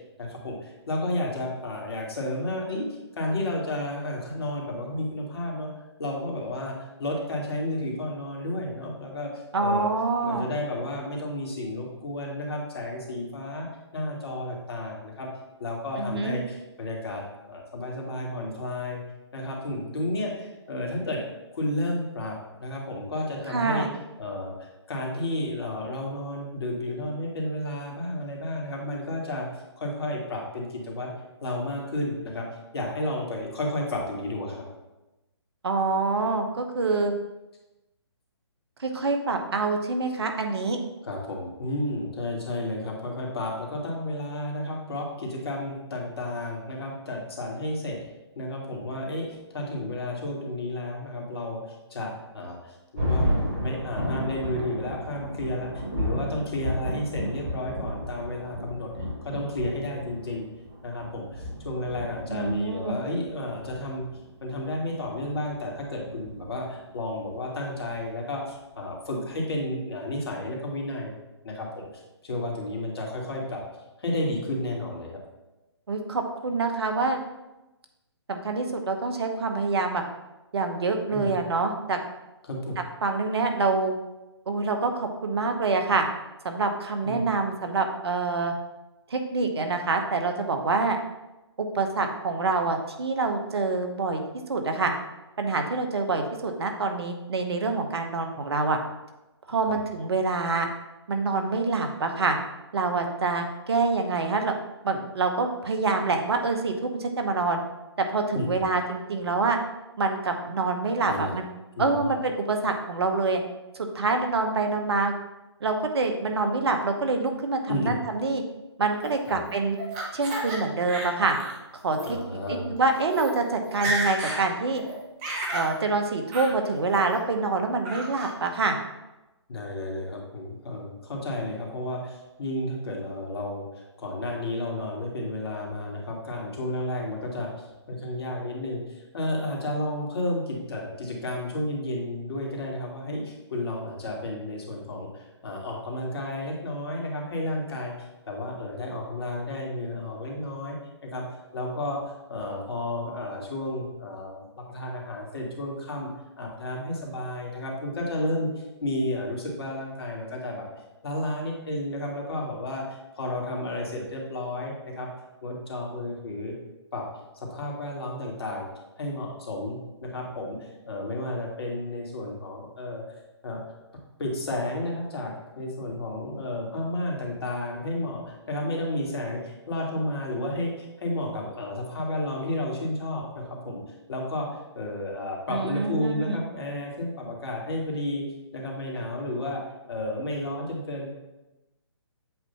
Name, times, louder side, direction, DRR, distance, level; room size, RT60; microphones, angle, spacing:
voice 1, 0.2-5.7 6.0-9.3 9.6-9.9 10.2-13.7 13.9-15.3 15.6-19.0 19.3-21.2 21.5-23.9 24.2-31.1 31.4-32.5 32.7-34.7 41.0-48.0 48.4-58.9 59.2-60.5 60.8-64.1 64.4-71.2 71.4-73.6 74.0-75.1 81.1-81.3 82.4-82.8 87.0-87.2 99.7-99.8 108.3-108.7 111.1-111.4 111.7-112.2 117.7-118.0 119.3-119.4 122.0-122.7 129.5-151.2 151.5-156.1 156.4-160.7 161.0-165.1 165.4-166.6 166.9-167.1 167.4-168.7 169.0-170.6 170.9-173.0 173.4-173.6 174.2-183.8 184.1-184.5 184.7-189.6 189.9-191.1, left 1 dB, 60° left, -1 dB, 1.9 m, -32 dB
voice 2, 9.5-10.5 16.0-16.4 23.5-23.9 35.6-37.1 38.8-40.8 62.3-63.0 75.9-77.2 78.3-80.0 80.5-82.0 82.8-84.0 84.5-86.0 86.4-88.5 89.1-91.0 91.6-94.2 94.5-94.9 95.4-98.8 99.5-100.7 101.1-102.4 102.7-104.5 104.8-107.6 108.0-109.6 110.0-111.4 111.8-113.4 113.8-115.1 115.6-118.4 118.8-119.8 120.1-121.4 121.8-122.2 122.5-124.8 125.5-128.8 185.5-186.4, right 3 dB, 65° right, 5 dB, 1.0 m, -26 dB
Thunder, 53.0-66.9, equal, 40° right, 2.1 m, -32 dB
Laughter, 119.0-120.6 120.9-121.6 121.9-122.1 122.8-122.9 123.1-123.4 123.6-124.4 124.8-125.7 126.3-126.5 126.9-127.4 127.8-128.3, right 2 dB, 20° right, 1.0 m, -32 dB
7.9 x 2.7 x 5.5 m, 1.0 s
figure-of-eight pair, 140°, 15 cm